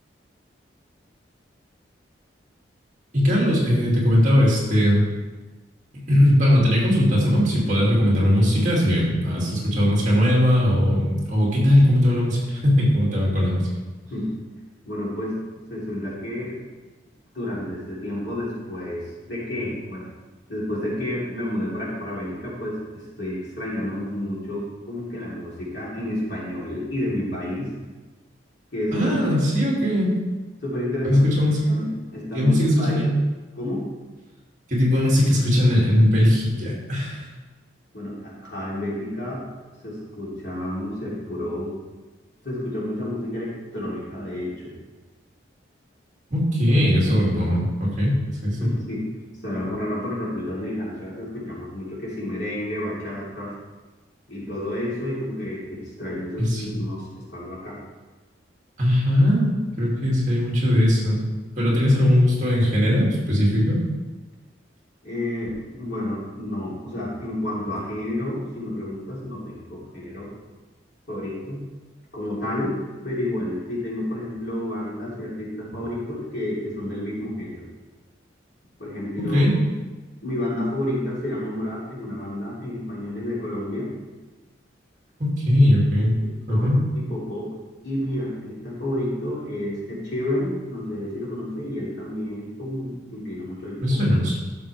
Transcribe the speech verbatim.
Y Carlos, eh, te comentaba, este, perdón, tenía consultas, ¿no? Si puedes recomendarme música, si has escuchado música nueva o, o qué tal, cómo te va la música, cómo te va con la música. Bueno, pues resulta que durante este tiempo, después de que, bueno, después de que me mudé para acá, para Bélgica, pues estoy extrañando mucho como que la música en español y de mi país, que es súper Ah, sí, ok. súper interesante ¿Escuchas música? porque ¿Qué estamos música en escuchan allá? país. ¿Cómo? ¿Qué tipo de música escuchan en, en Bélgica? Bueno, acá en Bélgica se escucha, no sé, puro, se escucha mucha música electrónica, de hecho. Ok, eso, no, ok, sí, sí. Sí, será muy raro, pero en República Dominicana se escuchamos mucho que sí, merengue, bachata y todo eso, y como que extraño esos Es, ritmos estando acá. ajá, creo que sí hay mucho de eso. ¿Pero tienes algún gusto en género específico? Eh, bueno, no, o sea, en cuanto a género, si me preguntas, no tengo género favorito como tal, pero igual sí tengo, por ejemplo, bandas y artistas favoritos que, que son del mismo género. Por Ok, ejemplo, mi banda favorita se llama Morat, es una banda en español desde Colombia, ok, ok. son Ajá. tipo pop, y mi artista favorito es Ed Sheeran, no sé si lo conoce, y él también como, inclina mucho al Me hip hop. suena, me suena.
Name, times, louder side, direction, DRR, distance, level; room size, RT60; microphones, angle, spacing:
voice 1, 3.1-5.0 6.1-13.6 28.9-30.1 31.0-31.7 32.3-33.1 34.7-37.2 46.3-48.2 48.4-48.7 56.4-56.6 58.8-59.5 59.8-61.2 61.6-63.8 79.3-79.6 85.2-86.1 86.5-86.8 93.8-94.4, left 1 dB, 40° right, -5 dB, 2.5 m, -19 dB
voice 2, 14.9-15.4 15.7-16.5 17.3-20.1 20.5-27.7 28.7-29.1 30.6-31.3 31.7-33.1 33.5-33.8 37.9-39.4 39.8-41.7 42.4-44.7 46.7-47.2 48.6-49.0 49.4-53.5 54.3-57.8 65.0-70.3 71.1-71.7 72.1-72.8 73.0-77.7 78.8-79.4 80.2-83.9 86.5-87.6 87.8-94.0, left 1 dB, 60° left, -7 dB, 3.2 m, -30 dB
12.0 x 6.6 x 3.4 m, 1.2 s
head